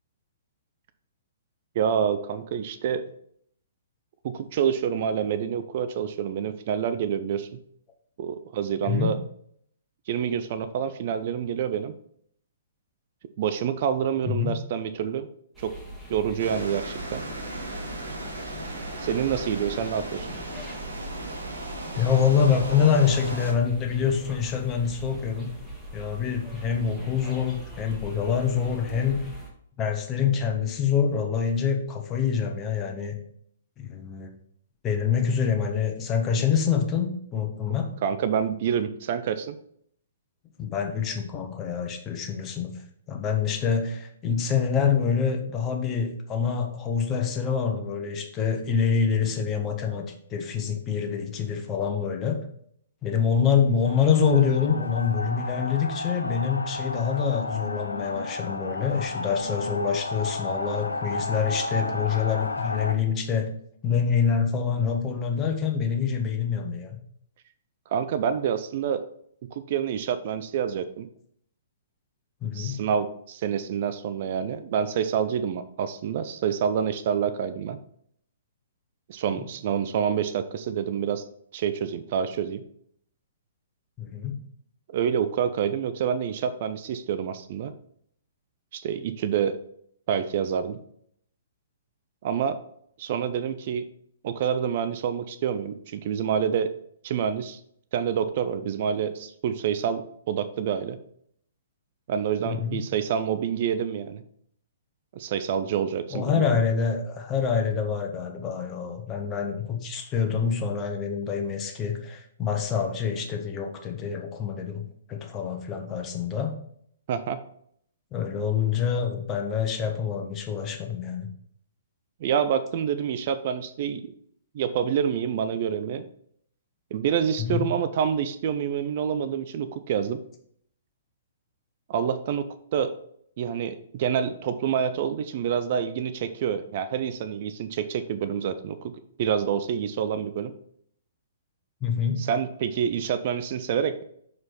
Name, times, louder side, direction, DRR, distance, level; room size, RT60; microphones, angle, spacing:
voice 1, 1.8-3.0 4.2-7.5 8.2-9.2 10.1-11.9 13.4-15.3 15.6-15.7 16.1-17.2 19.0-20.3 38.0-39.6 67.9-69.0 69.5-71.1 72.5-77.8 79.1-81.2 81.5-82.6 84.9-87.7 88.7-89.6 90.1-90.8 92.2-92.6 93.0-93.9 94.2-96.7 97.0-97.6 97.9-101.0 102.1-104.2 105.2-106.5 117.1-117.4 122.2-124.1 124.5-126.1 126.9-130.2 131.9-132.9 133.4-138.9 139.2-140.5 142.2-144.0, right 8 dB, 45° right, 11 dB, 0.5 m, -27 dB
voice 2, 8.8-9.1 14.2-14.6 22.0-25.5 25.9-29.2 29.8-33.2 33.8-34.3 34.8-37.9 40.6-42.8 43.1-50.0 50.3-52.4 53.0-63.5 63.8-67.0 72.4-72.8 84.0-84.4 102.4-102.8 106.1-116.5 118.1-121.3 127.4-127.7 141.8-142.2, left 7 dB, 20° left, 4 dB, 1.1 m, -26 dB
sound 1, 15.5-29.5, right 1 dB, 5° right, 1.8 m, -41 dB
sound 2, 16.4-23.5, right 1 dB, 75° right, 1.7 m, -36 dB
sound 3, 53.8-62.9, left 2 dB, 70° left, 0.7 m, -32 dB
6.4 x 4.7 x 4.2 m, 0.67 s
figure-of-eight pair, 120°, 0 cm